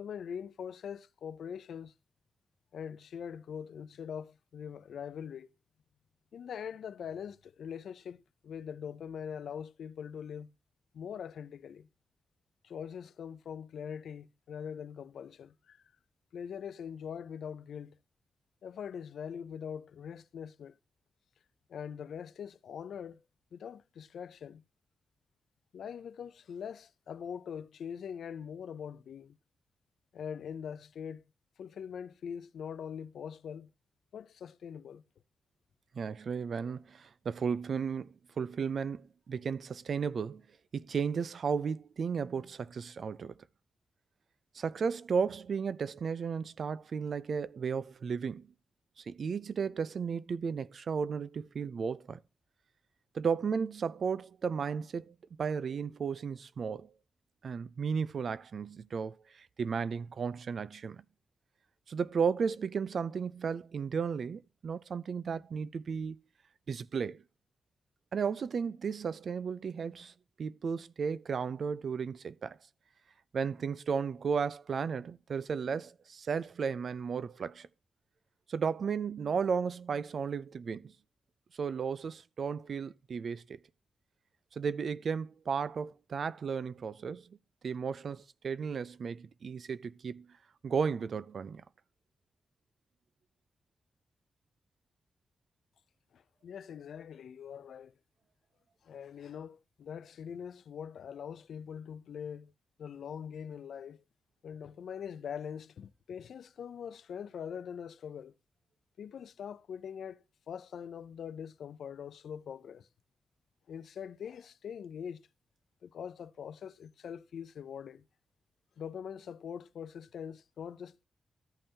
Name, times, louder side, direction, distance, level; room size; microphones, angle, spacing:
voice 1, 0.0-1.9 2.7-5.5 6.3-10.5 10.9-11.9 12.6-15.8 16.3-18.0 18.6-20.8 21.7-23.2 23.5-24.6 25.7-29.4 30.1-31.2 31.6-33.7 34.1-35.0 96.1-97.9 98.8-102.5 102.8-104.0 104.4-108.3 109.0-112.9 113.7-115.2 115.8-118.0 118.8-121.0, left 8 dB, 85° left, 0.4 m, -43 dB
voice 2, 35.9-40.4 40.7-43.3 44.5-48.5 49.0-52.2 53.1-56.9 57.4-61.0 61.9-66.2 66.7-67.2 68.1-70.1 70.4-72.6 73.3-77.7 78.5-80.9 81.5-83.6 84.5-87.4 87.6-90.4 90.6-91.6, right 6 dB, 55° right, 0.4 m, -34 dB
14.0 x 5.4 x 2.8 m
wide cardioid pair, 140°, 0 cm